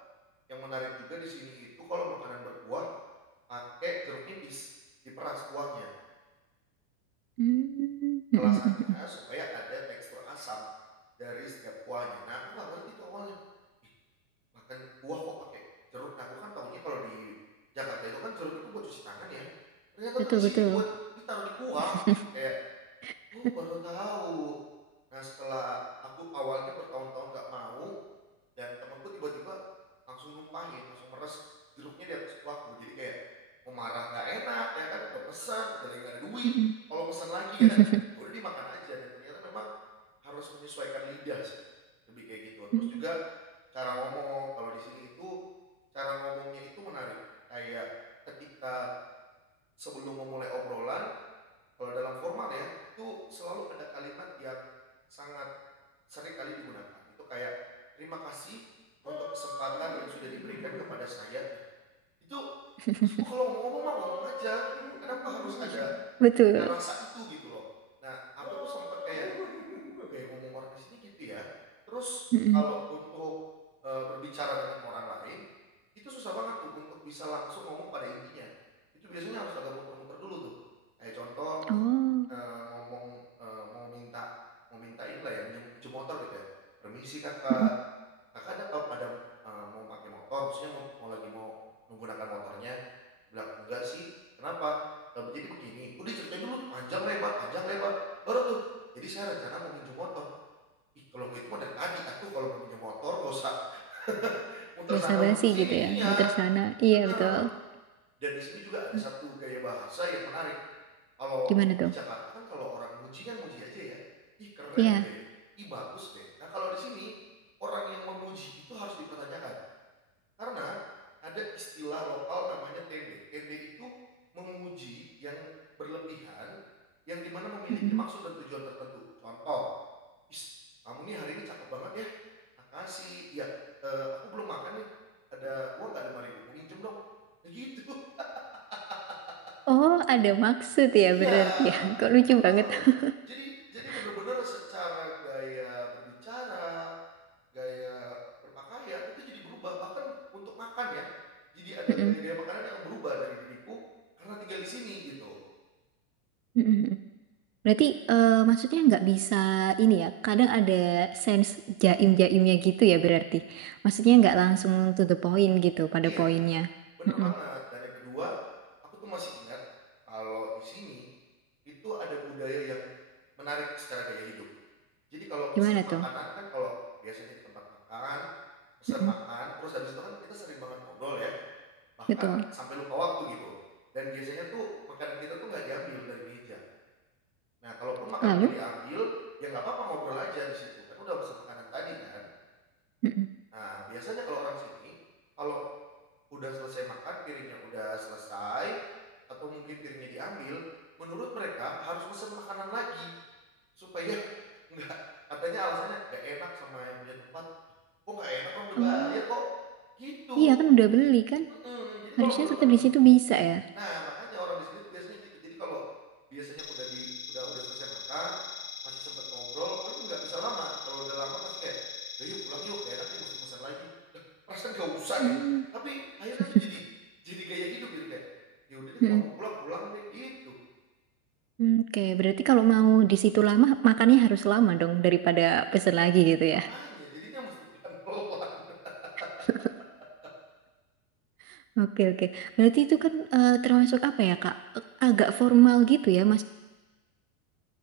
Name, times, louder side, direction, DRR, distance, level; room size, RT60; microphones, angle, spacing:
voice 1, 0.5-2.9 3.5-4.7 5.2-5.9 8.3-9.8 10.1-10.7 11.2-13.3 14.7-15.6 15.9-17.3 17.7-19.5 20.0-20.8 21.3-22.0 22.3-22.5 23.3-24.6 25.1-25.8 26.2-27.9 28.6-29.6 30.1-31.4 31.8-33.1 33.7-36.5 36.9-37.8 38.2-39.7 40.2-41.5 42.1-43.2 43.7-45.4 45.9-47.1 47.5-47.9 48.6-48.9 49.8-51.1 51.8-52.7 53.0-54.6 55.2-55.5 56.1-57.0 57.3-57.5 58.0-58.6 59.0-61.4 62.3-62.5 63.0-64.6 65.0-65.9 66.5-67.6 68.0-69.3 70.1-71.5 71.9-72.2 72.5-73.3 73.8-75.4 76.0-78.5 79.0-80.5 81.0-81.6 82.3-84.3 84.7-86.4 86.8-87.7 88.3-89.2 89.4-91.5 91.9-92.8 93.3-94.1 94.4-94.7 95.1-97.9 98.3-98.6 98.9-100.3 101.1-106.3 107.0-107.4 108.2-110.5 111.2-111.5 111.9-114.0 114.4-115.2 115.6-117.1 117.6-119.6 120.4-120.8 121.2-123.9 124.3-125.5 125.8-126.6 127.1-129.6 130.3-130.5 130.8-132.1 132.7-133.5 133.8-134.9 135.3-137.0 137.4-138.4 138.7-139.0 141.0-141.9 142.4-142.8 143.4-146.9 147.5-148.2 148.6-151.0 151.5-153.8 154.2-155.4 166.0-166.6 167.0-168.4 169.0-169.6 170.1-171.1 171.8-172.9 173.4-174.4 175.1-176.7 177.0-177.5 177.9-178.3 178.8-181.3 182.0-182.3 182.6-183.5 183.9-184.7 185.0-186.6 187.6-189.1 189.4-192.3 193.5-194.9 195.4-195.6 196.3-198.8 199.4-200.6 201.0-203.1 203.8-204.3 204.7-204.9 205.4-207.4 208.1-209.4 210.0-210.6 211.5-212.7 213.7-215.8 216.3-218.4 218.8-221.7 222.2-223.9 224.5-225.3 225.7-226.8 227.2-228.2 228.7-230.5 236.7-237.5 237.8-238.9 239.2-239.3, equal, 15° right, -4 dB, 2.3 m, -38 dB
voice 2, 7.4-8.8 20.3-20.8 22.1-22.2 23.0-23.1 36.4-36.7 37.6-38.0 42.7-43.0 62.9-63.2 66.2-66.7 72.3-72.6 81.7-82.3 87.6-87.7 104.9-107.5 108.9-109.0 111.5-111.9 114.8-115.1 127.7-128.0 139.7-143.1 143.9-144.1 152.0-152.1 156.6-157.0 157.6-166.7 167.2-167.3 175.6-176.1 179.0-179.1 182.1-182.4 188.2-188.5 193.0-193.3 208.8-209.2 210.4-211.5 212.2-213.6 225.2-225.6 229.0-229.2 231.6-236.7 241.5-244.5 245.0-246.4, right 14 dB, 80° right, 13 dB, 0.5 m, -23 dB
sound 1, 59.0-60.9 63.8-66.0 68.4-70.1, left 2 dB, 5° left, 1.8 m, -41 dB
sound 2, 216.6-223.4, left 6 dB, 60° left, 1.4 m, -40 dB
14.0 x 5.7 x 3.9 m, 1.2 s
supercardioid pair, 155°, 44 cm